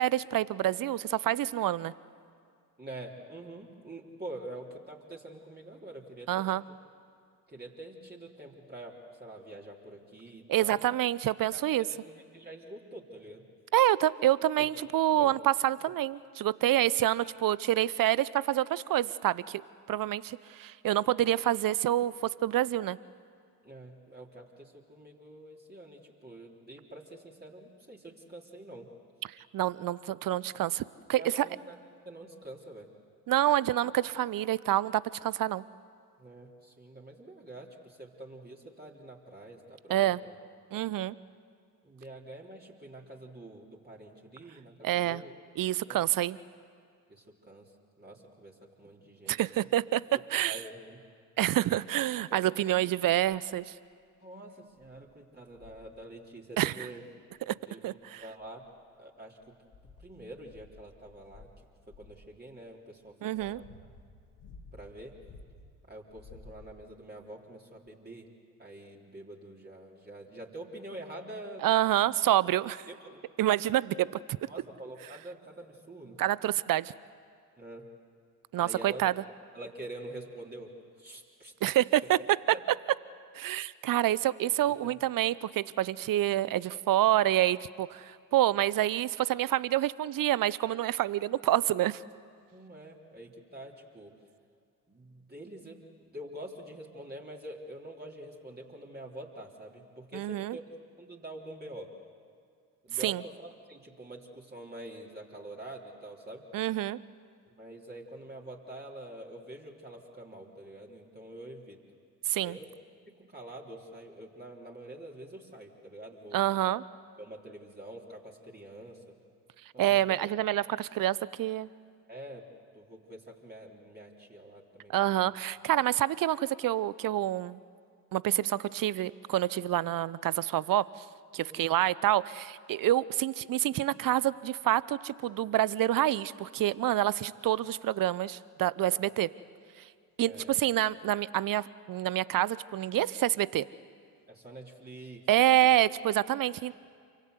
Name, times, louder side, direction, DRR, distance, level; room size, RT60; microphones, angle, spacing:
voice 1, 0.0-1.9 6.3-6.6 10.5-11.8 13.7-19.6 19.9-22.1 22.4-23.0 29.5-31.5 33.3-35.6 39.9-40.2 40.7-41.1 44.8-45.2 45.6-46.4 49.3-50.0 50.3-50.6 51.4-53.7 56.6-56.7 57.5-57.6 57.8-58.2 63.2-63.6 71.6-72.9 73.4-74.1 76.2-76.9 78.5-79.1 81.6-82.2 83.3-92.0 100.1-100.6 103.0-103.2 106.5-107.0 112.3-112.6 116.3-116.8 119.8-121.7 124.9-127.6 128.1-130.9 131.3-139.3 140.2-143.6 145.3-146.7, right 13 dB, 45° right, 20 dB, 0.8 m, -27 dB
voice 2, 2.8-6.4 7.5-10.8 11.5-13.4 14.6-14.7 15.1-15.4 23.6-28.9 31.2-31.8 32.1-32.9 36.2-40.4 40.7-40.8 41.8-45.3 45.9-46.0 47.1-47.7 48.0-49.7 50.5-51.0 52.3-52.5 54.2-57.0 57.7-57.8 58.1-58.6 58.9-59.6 60.0-61.5 61.9-63.7 64.7-65.1 65.9-68.3 68.6-71.7 72.9-73.2 74.5-76.2 77.6-77.9 78.6-79.1 79.5-81.5 82.5-82.6 84.8-85.0 92.5-94.1 94.9-100.6 101.0-101.9 102.8-106.4 107.6-111.8 112.4-112.7 113.1-116.4 117.2-119.2 119.7-120.3 122.1-122.5 122.7-125.3 131.5-131.7 138.9-139.0 140.2-140.6 144.3-145.7, right 1 dB, 20° right, -2 dB, 3.8 m, -46 dB
sound 1, 53.3-53.6 54.2-54.3 54.8-55.0 55.5-55.9 57.3-57.4 58.2-58.9 59.4-62.3 63.0-65.7 66.1-67.0 67.9-68.0, left 3 dB, 50° left, 3.2 m, -54 dB
28.0 x 24.5 x 8.2 m, 2.2 s
figure-of-eight pair, 45°, 49 cm